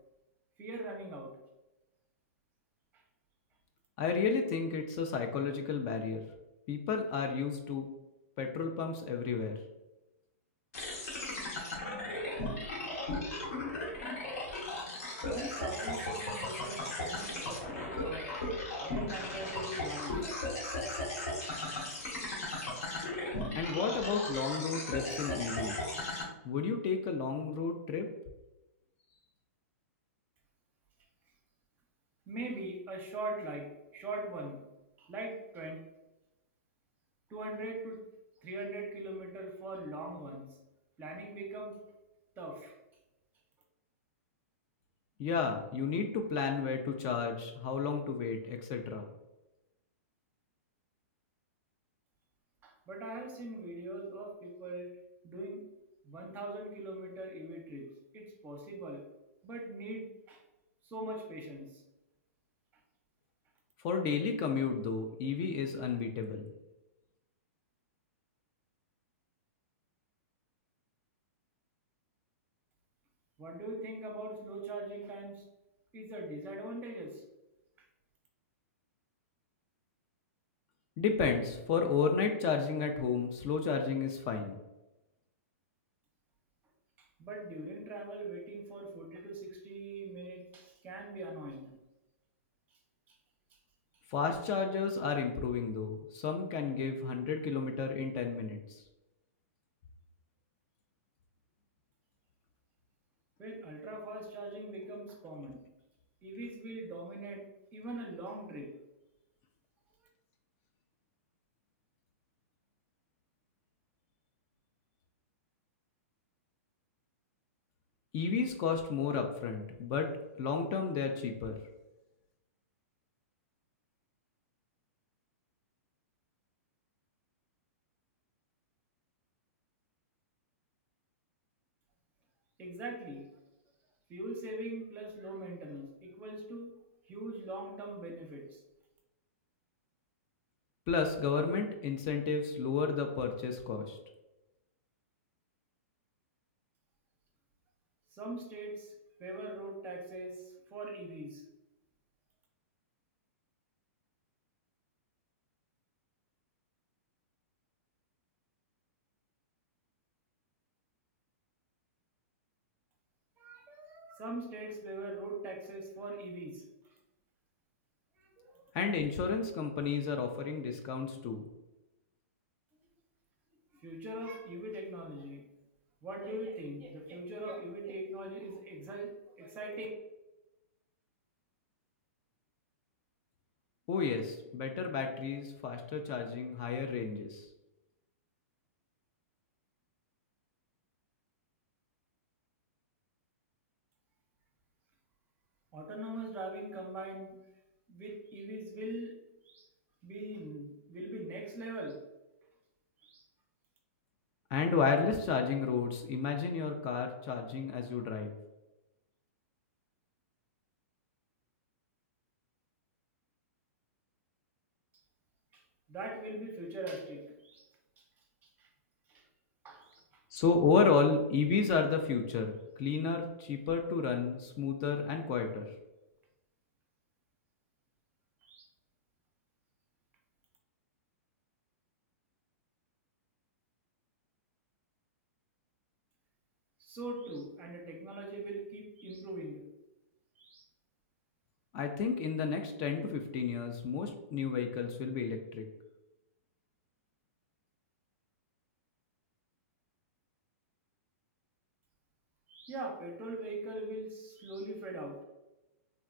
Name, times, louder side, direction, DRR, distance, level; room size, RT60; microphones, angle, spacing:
voice 1, 0.6-1.3 2.9-3.0 15.2-18.3 18.8-20.3 32.3-34.6 35.0-35.8 37.3-38.0 38.4-40.6 41.0-41.8 42.4-42.7 52.6-54.9 55.2-55.6 56.0-57.9 58.1-59.0 59.4-60.4 60.8-61.8 73.4-75.5 75.9-77.2 87.0-91.7 92.7-92.8 93.1-93.2 93.5-93.6 103.4-105.6 106.2-107.5 107.7-108.7 132.6-133.3 134.1-136.7 137.0-138.6 148.1-148.9 149.2-151.4 163.4-166.7 168.2-168.7 173.7-175.4 176.0-179.9 195.7-197.4 197.9-199.1 199.4-199.7 200.0-202.0 203.0-203.3 215.5-215.6 215.9-217.7 218.0-218.1 218.4-218.7 219.1-219.2 219.6-220.2 228.4-228.7 236.8-239.6 240.4-240.7 252.5-255.2, right 1 dB, 25° right, 2 dB, 0.6 m, -42 dB
voice 2, 4.0-6.2 6.7-7.9 8.4-9.6 23.5-25.8 26.4-28.1 45.2-49.0 63.8-66.5 81.0-84.6 94.1-98.8 118.1-120.1 120.4-121.6 140.9-144.0 168.7-171.5 183.9-187.5 204.5-208.3 220.3-225.6 241.7-245.7, left 5 dB, 40° left, 5 dB, 0.3 m, -32 dB
sound 1, 10.7-26.2, left 2 dB, 75° left, 1.0 m, -37 dB
3.5 x 2.1 x 2.4 m, 0.98 s
hypercardioid pair, 125°, 8 cm